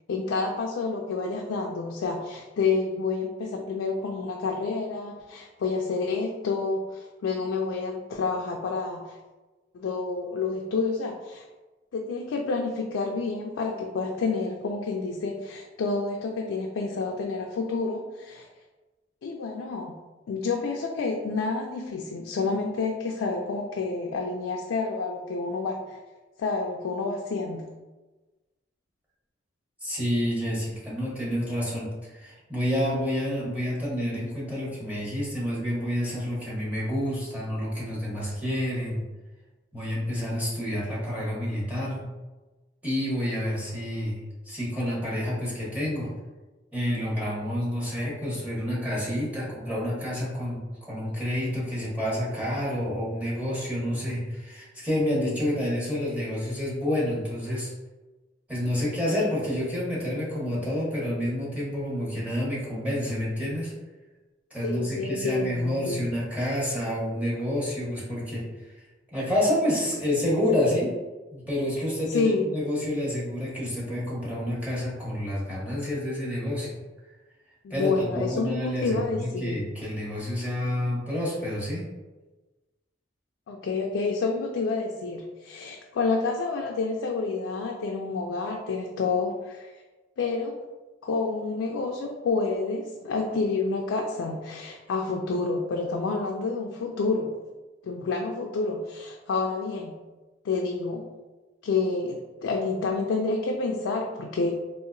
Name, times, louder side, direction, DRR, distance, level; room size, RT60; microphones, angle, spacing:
voice 1, 0.1-9.2 9.7-11.4 11.9-18.5 19.2-20.0 20.3-26.0 26.4-27.6 64.6-66.1 72.1-72.5 77.6-79.6 83.5-89.7 90.2-90.5 91.0-97.3 97.8-99.9 100.4-101.1 101.6-104.5, left 4 dB, 85° left, 1 dB, 0.3 m, -29 dB
voice 2, 29.8-39.0 39.7-42.1 42.8-46.1 46.7-50.6 50.9-57.7 58.5-63.7 64.5-68.5 69.1-70.9 71.3-76.8 77.7-81.8, left 1 dB, 10° right, -6 dB, 1.0 m, -29 dB
3.4 x 2.8 x 2.5 m, 1.2 s
head